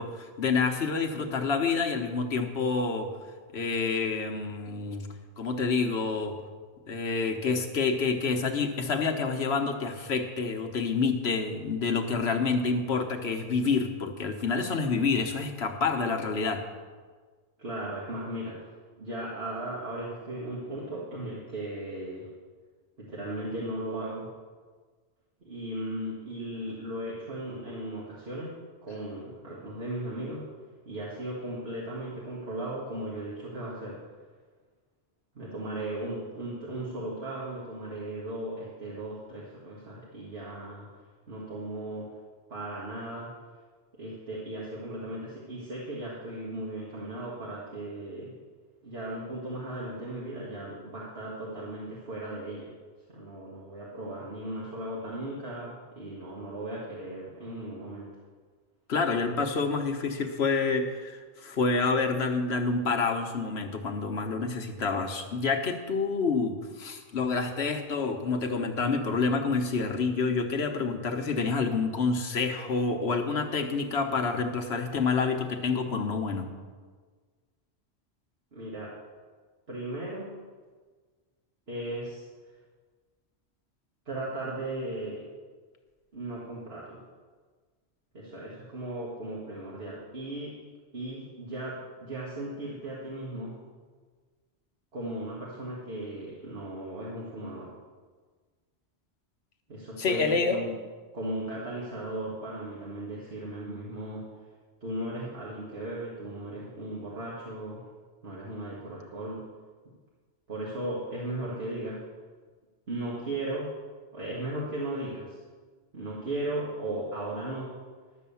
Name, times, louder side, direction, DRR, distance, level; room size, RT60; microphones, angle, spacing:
voice 1, 0.0-3.1 3.5-5.1 5.4-6.4 6.9-16.6 58.9-76.5 100.0-100.6, left 4 dB, 70° left, 5 dB, 1.3 m, -28 dB
voice 2, 17.6-22.3 23.0-24.3 25.4-28.5 28.8-30.4 30.8-34.0 35.4-40.9 41.3-42.1 42.5-43.3 44.0-48.3 48.8-52.7 53.1-58.1 78.5-78.9 79.7-80.3 81.7-82.3 84.1-85.2 86.1-87.0 88.1-90.5 90.9-93.5 94.9-97.7 99.7-100.7 101.1-104.2 104.8-107.8 108.2-109.4 109.9-110.0 110.5-112.0 112.9-113.7 114.1-115.4 115.9-117.7, right 1 dB, 65° right, -6 dB, 2.1 m, -36 dB
12.0 x 6.8 x 7.0 m, 1.5 s
omnidirectional pair, 1.1 m